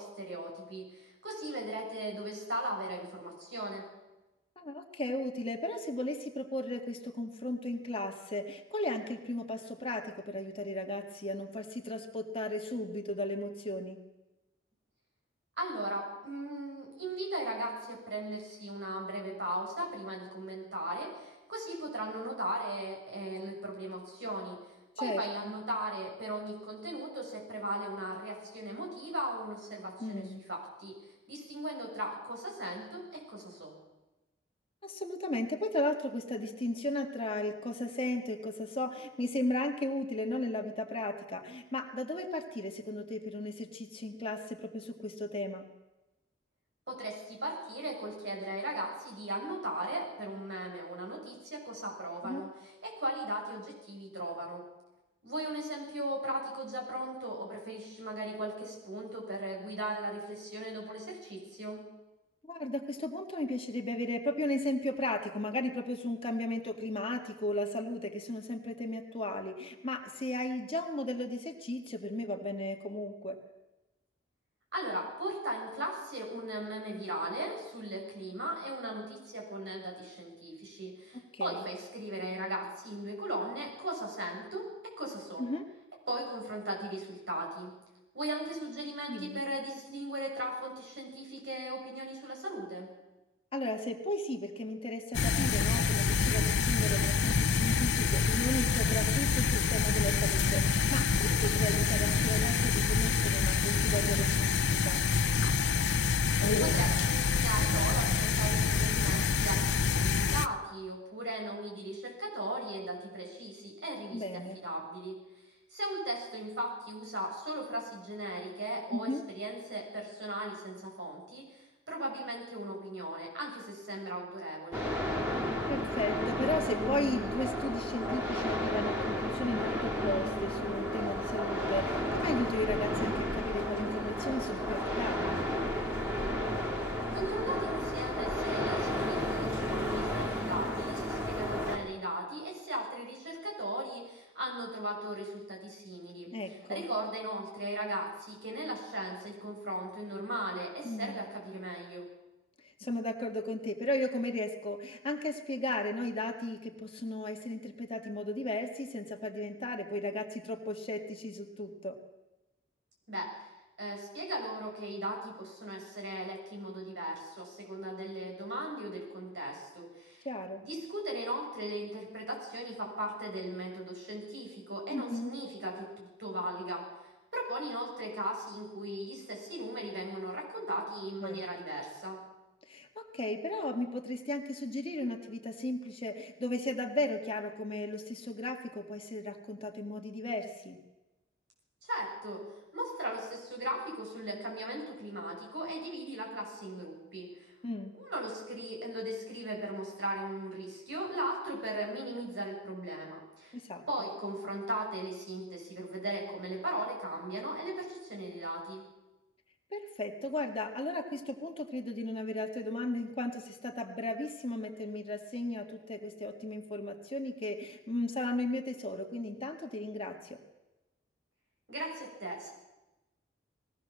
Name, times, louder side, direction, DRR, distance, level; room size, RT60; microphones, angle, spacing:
voice 1, 0.0-3.9 15.6-24.6 25.0-31.0 31.3-33.7 46.9-54.6 55.2-61.8 74.7-85.5 86.1-87.7 88.1-92.9 106.6-115.2 115.7-124.9 137.1-152.1 163.1-163.3 163.8-170.3 170.6-176.8 177.3-182.2 191.8-192.4 192.7-197.5 197.9-203.6 203.9-208.8 221.7-222.5, right 1 dB, 75° right, 0 dB, 7.4 m, -38 dB
voice 2, 4.6-14.0 25.0-25.5 30.0-30.4 34.8-45.6 52.2-52.4 62.5-73.4 81.1-81.7 85.4-85.6 89.1-89.4 93.5-105.0 114.1-114.6 118.9-119.2 125.7-135.4 146.3-146.8 150.8-151.2 152.8-162.0 170.3-170.6 174.9-175.3 181.2-181.5 182.7-190.8 197.6-197.9 203.5-203.8 209.7-220.4, left 1 dB, 30° left, 4 dB, 1.9 m, -35 dB
sound 1, 95.1-110.5, left 5 dB, 80° left, 0.6 m, -27 dB
sound 2, 124.7-141.8, equal, 15° right, 3.4 m, -33 dB
20.5 x 17.0 x 7.6 m, 1.0 s
head